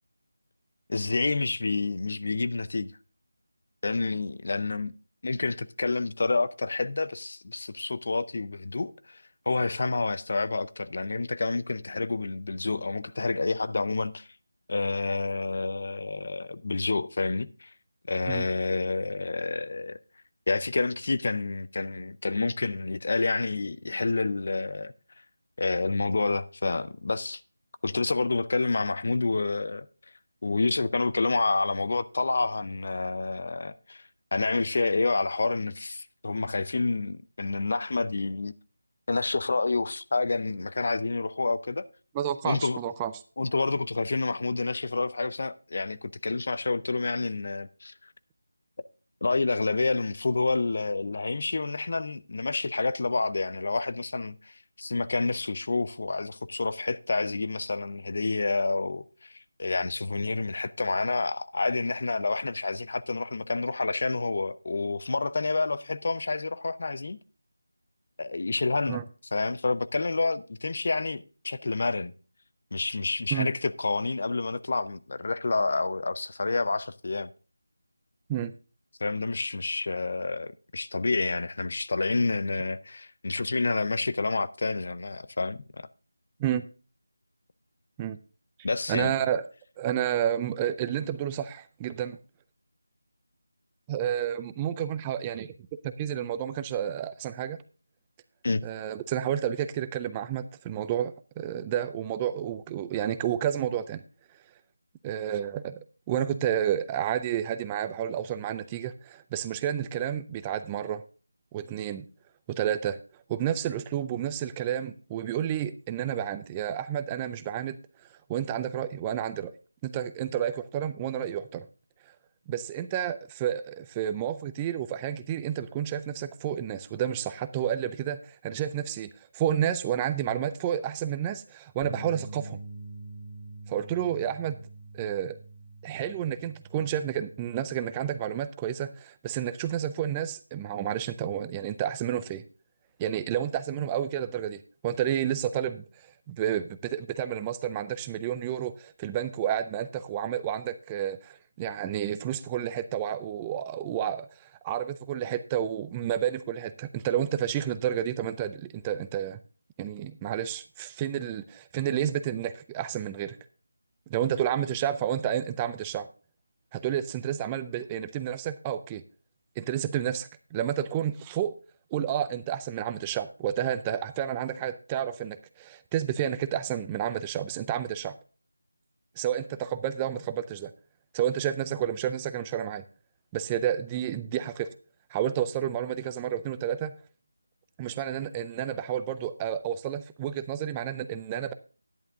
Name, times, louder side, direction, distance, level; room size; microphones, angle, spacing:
voice 1, 0.9-2.9 3.8-5.0 5.2-14.3 14.7-17.7 18.1-20.0 20.5-24.9 25.6-27.4 27.8-29.9 30.4-38.5 39.1-41.8 42.4-42.8 43.4-47.9 49.2-67.2 68.2-69.0 69.3-72.1 72.7-77.3 79.0-85.9 88.6-89.1 98.4-98.6, left 3 dB, 50° left, 0.5 m, -28 dB
voice 2, 42.1-43.1 68.9-69.0 73.3-73.5 78.3-78.5 86.4-86.6 88.0-88.2 88.9-89.4 89.8-92.2 93.9-95.5 95.8-97.6 98.6-104.0 105.0-111.0 111.5-112.0 112.5-113.0 113.3-117.8 118.3-119.5 119.8-121.7 122.5-132.6 133.7-134.6 134.9-135.4 135.8-142.4 143.0-145.8 146.3-159.4 159.8-163.4 164.1-166.1 166.7-169.0 169.6-171.6 171.9-178.1 179.2-180.7 181.1-182.8 183.3-184.7 185.1-186.9 187.8-191.5, right 10 dB, 15° right, 0.4 m, -30 dB
sound 1, 131.8-138.1, right 2 dB, 5° left, 1.7 m, -44 dB
10.5 x 9.0 x 3.7 m
figure-of-eight pair, 170°, 0 cm